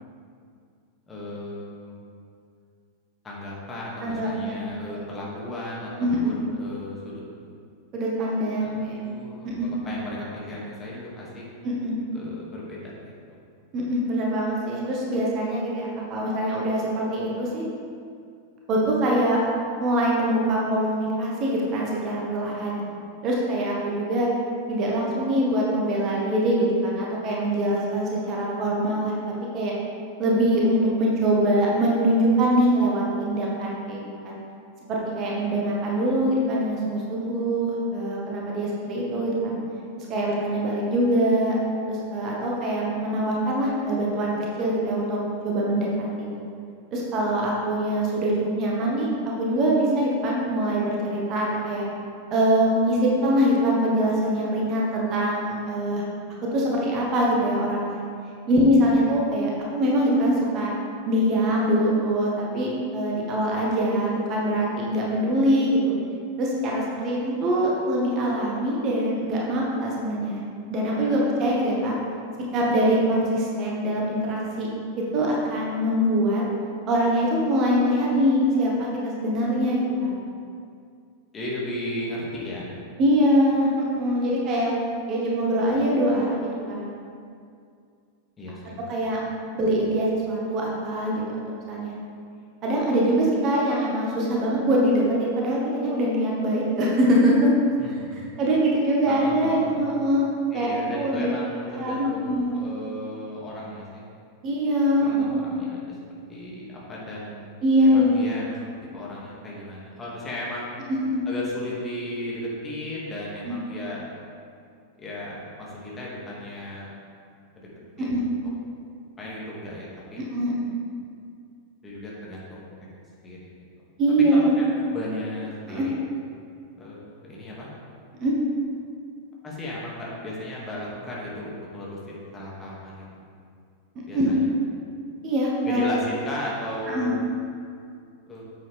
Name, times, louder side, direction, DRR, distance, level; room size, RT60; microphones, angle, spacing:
voice 1, 1.1-2.0 3.2-7.2 8.6-8.7 9.0-11.5 12.1-13.4 81.3-82.7 88.4-88.8 89.2-89.3 97.8-98.2 99.1-99.9 100.5-104.1 105.0-106.0 106.3-107.4 107.8-108.6 108.9-110.7 111.3-114.0 115.0-116.9 117.5-117.7 118.0-118.3 119.2-120.2 121.8-122.6 123.2-123.4 124.3-126.0 126.8-127.0 127.2-127.7 129.4-133.0 134.1-134.4 135.6-137.2 138.3-138.4, left 1 dB, 20° left, -5 dB, 2.3 m, -35 dB
voice 2, 4.0-5.0 6.0-6.3 7.9-9.0 9.4-9.7 11.6-11.9 13.7-17.6 18.7-19.4 19.8-22.8 23.2-24.3 24.7-29.2 29.5-29.7 30.2-34.4 34.9-39.6 40.0-41.5 41.9-46.3 46.9-49.1 49.4-51.9 52.3-56.0 56.5-58.0 58.5-60.7 61.0-65.8 66.4-70.4 70.7-71.9 72.5-74.7 75.1-76.4 76.9-80.2 83.0-84.7 85.1-86.9 88.9-89.2 89.5-91.2 91.7-91.9 92.6-97.5 97.8-98.0 98.4-100.2 100.5-101.3 101.8-102.5 104.4-105.4 107.6-108.3 110.9-111.2 113.5-113.6 118.0-118.2 120.2-120.5 124.0-124.6 125.7-125.9 128.2-128.3 134.1-134.3 135.2-135.8 136.9-137.1, equal, 35° right, -3 dB, 1.7 m, -23 dB
9.1 x 8.0 x 3.5 m, 2.3 s
figure-of-eight pair, 90°, 0 cm